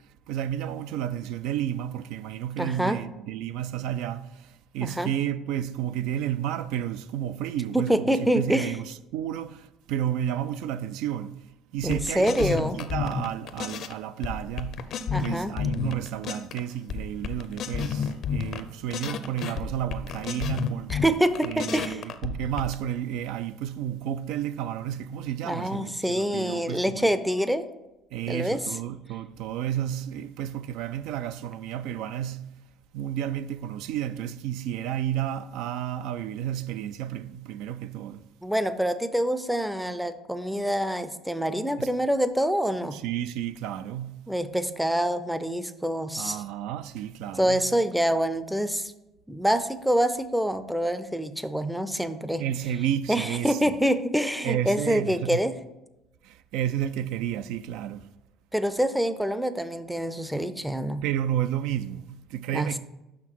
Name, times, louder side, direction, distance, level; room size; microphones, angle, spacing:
voice 1, 0.3-11.4 11.7-14.8 15.2-20.9 21.4-27.1 28.1-32.5 32.9-38.2 41.8-41.9 42.9-44.2 46.2-47.6 52.4-53.6 54.4-55.4 56.2-58.1 61.0-62.8, right 11 dB, 80° right, 0.3 m, -31 dB
voice 2, 2.6-3.0 4.8-5.1 7.7-8.8 11.8-12.8 15.1-15.5 20.9-22.0 25.4-27.6 28.3-28.6 38.4-43.0 44.3-46.4 47.4-48.9 49.3-52.4 53.1-55.6 58.5-61.0 62.5-62.8, equal, ahead, 0.4 m, -26 dB
sound 1, 11.8-13.9 14.2-16.6 16.9-18.6 18.9-22.7, left 7 dB, 55° left, 0.5 m, -31 dB
5.9 x 5.8 x 4.6 m
cardioid pair, 120°, 0 cm